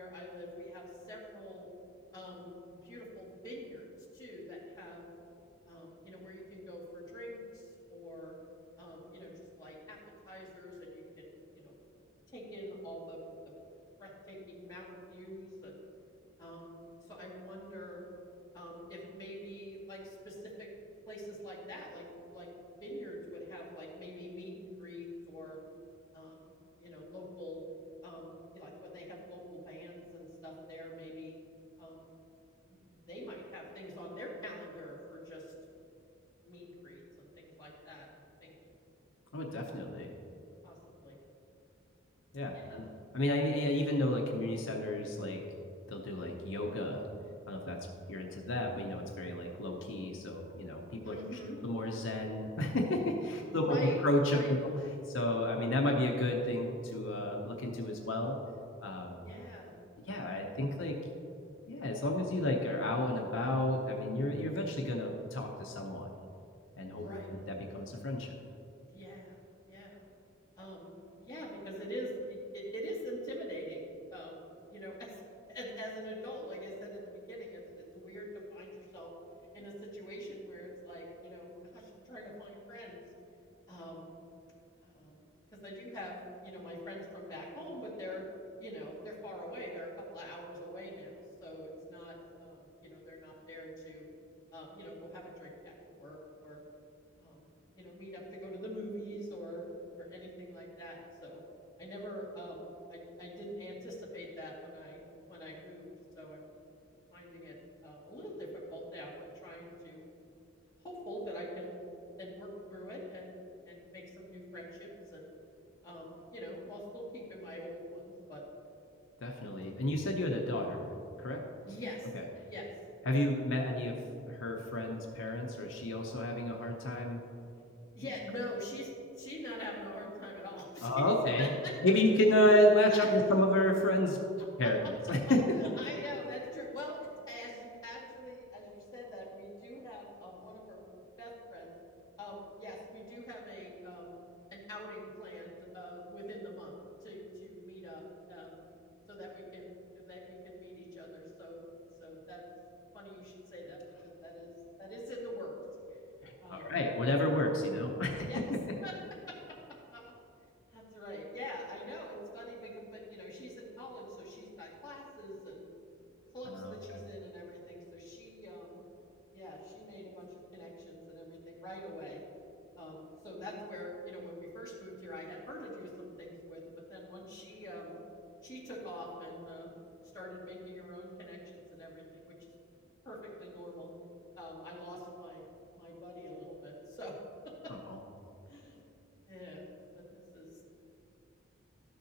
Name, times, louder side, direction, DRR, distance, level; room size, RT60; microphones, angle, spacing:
voice 1, 0.0-1.7 2.1-3.9 4.1-5.1 5.7-8.4 8.8-10.0 10.2-11.8 12.3-13.5 14.0-15.8 16.4-18.0 18.5-20.7 21.1-25.6 26.1-26.5 26.8-27.6 28.0-31.4 31.8-32.1 32.7-35.5 36.4-38.8 40.6-41.2 42.5-42.9 51.0-51.6 53.3-54.0 54.3-54.6 59.2-59.8 66.9-67.4 68.8-69.4 69.7-70.0 70.6-74.4 74.7-75.2 75.5-79.1 79.5-83.0 83.7-84.1 84.8-85.2 85.5-86.2 86.4-88.2 88.6-94.1 94.5-96.6 97.2-99.7 100.0-101.4 101.8-105.9 106.1-106.5 107.1-107.5 107.8-110.0 110.8-111.8 112.2-113.4 113.7-115.4 115.8-118.4 121.6-122.1 122.4-122.7 127.9-128.9 129.2-131.1 131.4-131.7 132.9-133.2 134.6-134.9 135.5-140.8 141.2-141.7 142.2-144.2 144.5-146.8 147.0-148.0 148.3-148.6 149.1-151.7 152.0-152.4 152.9-154.5 154.8-155.5 156.4-156.7 157.5-157.7 158.0-158.4 158.8-159.0 159.3-159.4 159.9-160.1 160.7-165.7 166.3-168.8 169.3-172.2 172.8-178.0 178.4-179.7 180.1-182.5 183.1-183.9 184.4-185.4 185.7-187.1 187.6-187.7 188.5-188.8 189.2-189.7 189.9-190.6, equal, 20° left, -7 dB, 2.0 m, -45 dB
voice 2, 39.3-40.1 42.3-42.9 43.1-45.5 45.9-47.1 47.5-51.2 51.6-54.8 55.1-58.4 58.8-59.2 60.1-61.0 61.7-66.1 66.8-67.1 67.5-68.4 119.2-120.9 121.2-121.5 122.1-122.2 123.1-127.2 130.8-131.5 131.8-134.2 134.6-135.6 156.2-158.8 166.5-166.8 187.7-188.0, left 1 dB, 75° left, 2 dB, 0.7 m, -31 dB
12.5 x 6.6 x 2.8 m, 2.6 s
head